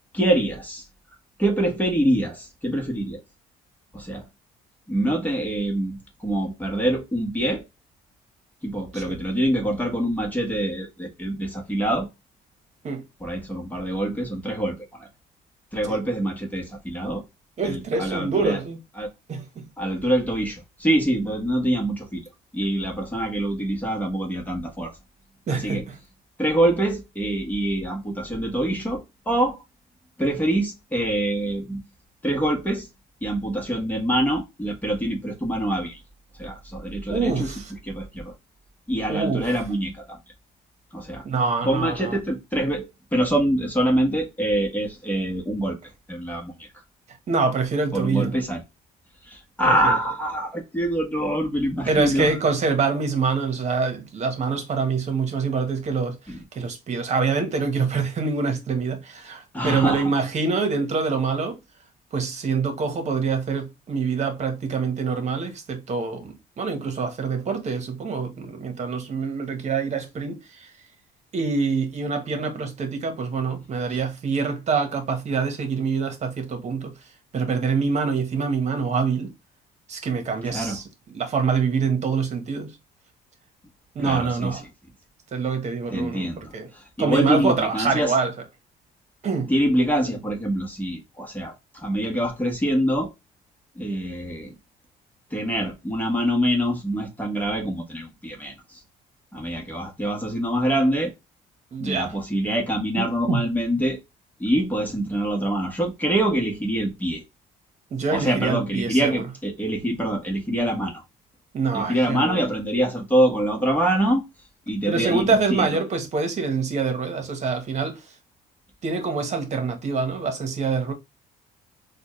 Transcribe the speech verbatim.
¿qué harías? ¿Qué preferirías? ¿Qué preferirías? O sea, no te... Eh, como perder un pie, tipo, pero que te lo tienen que cortar con un machete de, de, desafilado. Mm. Por ahí son un par de golpes, son tres golpes, ponele. Tres golpes de machete desafilado. El tres son duros, sí. A, a la altura del tobillo. Sí, sí, pues no tenía mucho filo. Y la persona que lo utilizaba tampoco tenía tanta fuerza. Así que, tres golpes eh, y amputación de tobillo. O preferís eh, tres golpes y amputación de mano, pero, tiene, pero es tu mano hábil. O sea, sos derecho a derecho y izquierda a izquierda. Y a la Uf. altura de la muñeca también. O sea, no, con no, machete no. tres veces, pero son solamente eh, es eh, un golpe en la muñeca. No, prefiero el Por tobillo. Un golpe sale. ¡Ah! ¡Qué dolor! Me lo imagino. Pero es que conservar mis manos, o sea, las manos para mí son mucho más importantes que los, que los pies. O sea, obviamente no quiero perder ninguna extremidad, pero ah. me lo imagino y dentro de lo malo, pues siendo cojo podría hacer mi vida prácticamente normal, excepto, bueno, incluso hacer deporte, supongo, mientras no me requiera ir a sprint. Y, y una pierna prostética, pues bueno, me daría cierta capacidad de seguir mi vida hasta cierto punto. Pero perder mi mano y encima mi mano hábil, es que me cambias claro. la forma de vivir en todos los sentidos. No, claro, no, sí, no. Sí, sí. Esto es lo que te digo, te no, entiendo. Porque como mi mano puedo trabajar igual. O sea. Tiene implicancias, por ejemplo, si, o sea, a medida que vas creciendo, eh, tener una mano menos no es tan grave como tener un pie menos. A medida que vas, te vas haciendo más grande, yeah. la posibilidad de caminar normalmente y podés entrenar la otra mano. Yo creo que elegiría el pie. Yo o sea, perdón, que elegiría, que, elegir, perdón, elegiría la mano. No, elegiría la mano y aprendería a hacer todo con la otra mano. Y te Pero según te haces mayor, pues puedes ir en silla de ruedas. O sea, al final tiene como esa alternativa, ¿no? Vas en silla de ruedas.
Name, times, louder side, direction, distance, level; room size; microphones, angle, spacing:
voice 1, 0.1-0.8 1.4-3.2 3.9-4.2 4.9-7.6 8.6-12.1 13.2-15.1 15.7-17.2 17.6-18.6 19.0-19.1 19.8-22.2 22.5-24.9 25.5-25.8 26.4-29.6 30.2-31.8 32.2-32.9 33.2-36.0 36.4-37.5 37.8-38.3 38.9-40.2 40.9-41.2 41.6-45.8 46.1-46.7 47.9-48.6 49.3-52.3 56.3-56.4 59.5-60.1 73.9-74.0 80.5-80.8 84.0-84.5 85.9-88.1 89.5-91.5 91.8-93.1 93.8-94.5 95.3-98.8 99.3-101.1 101.8-104.0 104.4-107.2 108.1-111.0 111.7-114.2 114.7-115.7, right 1 dB, 10° left, 1.4 m, -25 dB
voice 2, 17.6-18.8 19.3-19.7 25.5-26.0 37.1-37.7 39.1-39.6 41.2-42.2 47.1-48.4 49.7-49.9 51.9-61.6 62.1-70.7 71.3-76.9 77.3-79.3 79.9-80.8 81.1-82.7 83.9-84.6 85.3-86.7 87.0-88.3 89.2-89.5 101.7-102.1 103.0-103.4 107.9-109.3 111.5-112.5 114.9-118.0 118.8-120.9, right 4 dB, 40° right, 1.3 m, -25 dB
4.1 x 2.5 x 3.1 m
cardioid pair, 110°, 17 cm